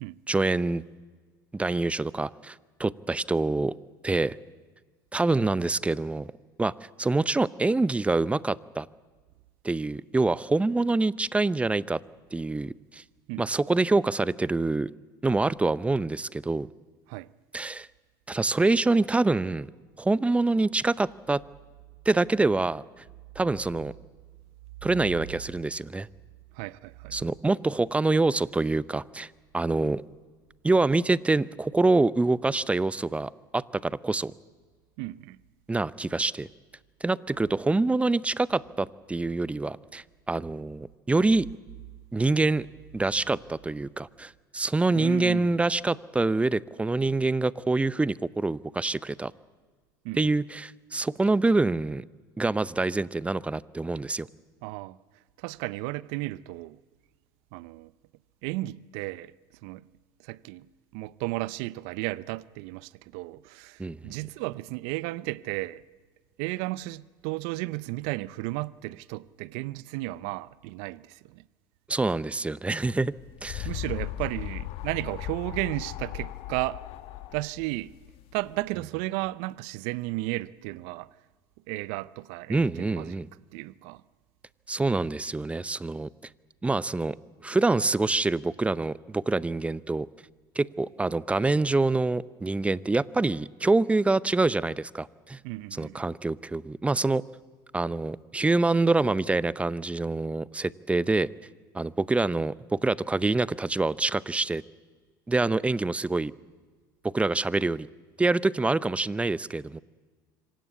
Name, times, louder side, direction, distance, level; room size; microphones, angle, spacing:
voice 1, 0.3-0.8 1.5-3.7 4.0-4.4 5.1-6.3 6.6-6.7 7.0-8.9 9.6-12.0 12.3-13.0 13.4-14.9 15.2-16.7 17.5-17.9 18.3-19.7 20.0-21.4 22.1-22.8 23.4-23.9 24.8-26.1 27.1-29.3 29.5-30.0 30.6-34.3 35.7-36.5 37.0-41.5 42.1-42.7 42.9-49.3 50.2-52.0 52.4-54.3 63.8-64.1 71.9-73.1 73.4-73.7 82.5-83.3 84.7-86.1 86.6-87.2 87.4-90.1 90.6-95.4 95.8-97.2 97.7-101.3 101.7-104.6 105.3-106.3 107.0-107.9 108.2-109.8, right 3 dB, 10° right, 0.6 m, -26 dB
voice 2, 26.5-27.2 35.0-35.4 44.9-45.7 50.0-50.3 54.6-55.0 55.4-56.8 57.5-57.9 58.4-59.3 59.6-59.8 60.2-60.7 60.9-65.8 66.4-71.4 73.6-76.8 77.3-78.0 78.3-81.1 81.7-83.2 83.5-84.0 95.4-96.1, right 20 dB, 70° right, 0.7 m, -34 dB
sound 1, 73.0-78.6, left 14 dB, 60° left, 1.3 m, -37 dB
25.5 x 17.0 x 8.3 m
hypercardioid pair, 85°, 11 cm